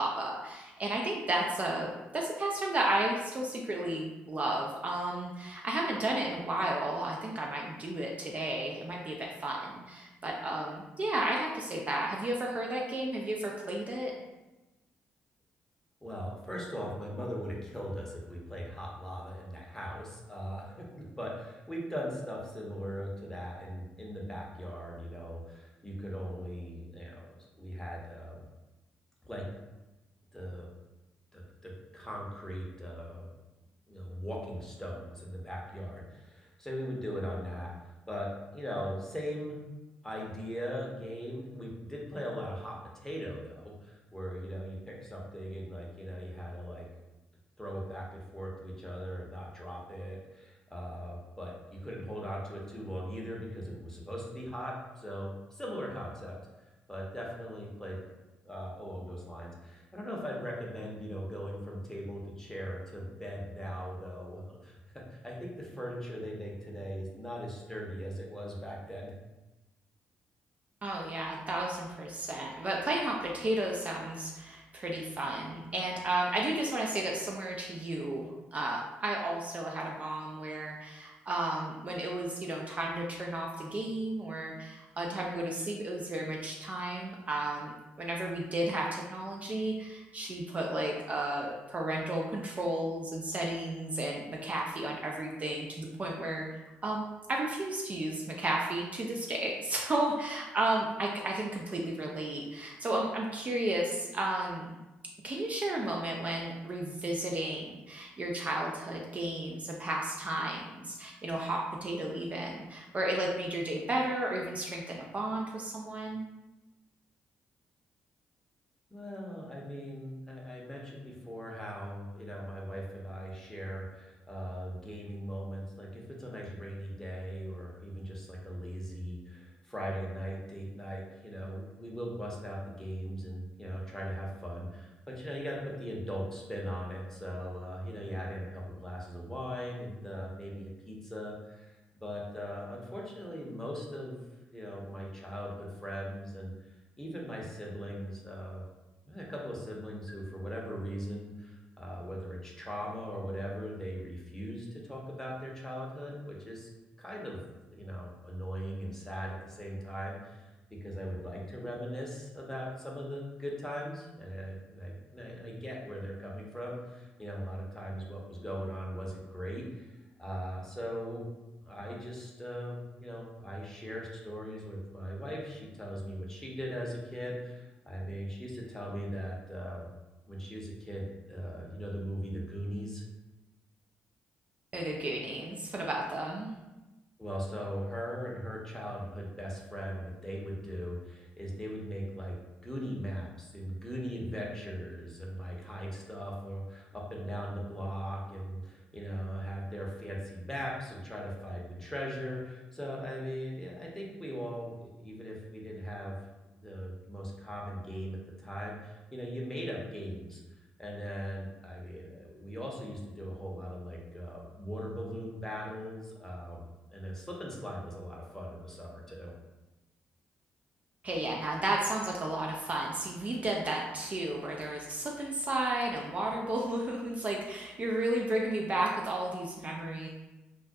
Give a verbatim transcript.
pop up. And I think that's a that's a pastime that I still secretly love. Um, I haven't done it in a while. I think I might do it today. It might be a bit fun. But um, yeah, I'd have to say that. Have you ever heard that game? Have you ever played it? Well, first off, my mother would have killed us if we played Hot Lava in the house. Uh, but we've done stuff similar to that in in the backyard. You know, you could only, you know, we had um, like the the the concrete, uh, you know, walking stones in the backyard. So we would do it on that. But you know, same idea game. We did play a lot of hot potato though, where you know you pick something and like you know you had to like throw it back and forth to each other and not drop it. Uh, but you couldn't hold on to it too long either because it was supposed to be hot. So similar concept, but definitely played uh, along those lines. I don't know if I'd recommend, you know, going from table to chair to bed now, though. I think the furniture they make today is not as sturdy as it was back then. Oh yeah, a thousand percent. But playing hot potatoes sounds pretty fun. And um, I do just want to say that similar to you, uh, I also had a mom where um, when it was, you know, time to turn off the game or uh, time to go to sleep, it was very much time. Um, whenever we did have technology, she put like uh, parental controls and settings and McAfee on everything to the point where um, I refuse to use McAfee to this day. So um, I, I can completely relate. So I'm, I'm curious, um, can you share a moment when revisiting your childhood games and pastimes, you know, hot potato even, where it like made your day better or even strengthened a bond with someone? Well, I mean, I, I mentioned before how, you know, my wife and I share uh, gaming moments. Like if it's a nice rainy day or even just like a lazy Friday night, date night, you know, we will bust out the games and, you know, try to have fun. But, you know, you got to put the adult spin on it. So, uh, you know, you add in a couple glasses of wine and uh, maybe a pizza. But uh, unfortunately, most of you know my childhood friends and even my siblings, uh, I had a couple of siblings who, for whatever reason, uh, whether it's trauma or whatever, they refuse to talk about their childhood, which is kind of you know annoying and sad at the same time because I would like to reminisce about some of the good times, and I, and I, and I I get where they're coming from. You know, a lot of times what was going on wasn't great, uh, so I just, uh, you know, I share stories with my wife. She tells me what she did as a kid. I mean, she used to tell me that um, when she was a kid, uh, you know, the movie The Goonies. Or the Goonies. What about them? Well, so her and her childhood best friend, what they would do is they would make like Goonie maps and Goonie adventures and like hide stuff or up and down the block and you know have their fancy maps and try to find the treasure. So I mean, yeah, I think we all, even if we didn't have the most common game at the time, you know, you made up games. And then I mean, uh, we also used to do a whole lot of like uh, water balloon battles. Um, and then slip and slide was a lot of fun in the summer too. Okay, yeah, now that sounds like a lot of fun. See, we did that too, where there was a slip and slide and water balloons. Like, you're really bringing me back with all of these memories.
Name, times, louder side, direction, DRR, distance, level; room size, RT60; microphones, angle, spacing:
voice 1, 0.0-14.1 70.8-104.7 105.2-116.2 184.7-186.5 221.0-230.1, right 1 dB, 35° right, -1 dB, 0.4 m, -33 dB
voice 2, 16.0-28.4 29.2-29.4 30.3-30.7 31.3-33.3 33.9-39.6 40.0-46.9 47.6-58.0 58.4-69.1 118.9-141.8 142.0-144.2 144.5-146.5 147.0-148.6 149.1-156.7 157.0-157.4 157.7-160.5 160.8-169.9 170.2-171.2 171.6-179.9 180.3-183.0 187.2-192.4 192.6-206.1 206.5-210.4 210.8-216.6 216.9-219.3, equal, 10° left, -3 dB, 0.7 m, -39 dB
2.2 x 2.1 x 2.6 m, 1.1 s
supercardioid pair, 50°, 4 cm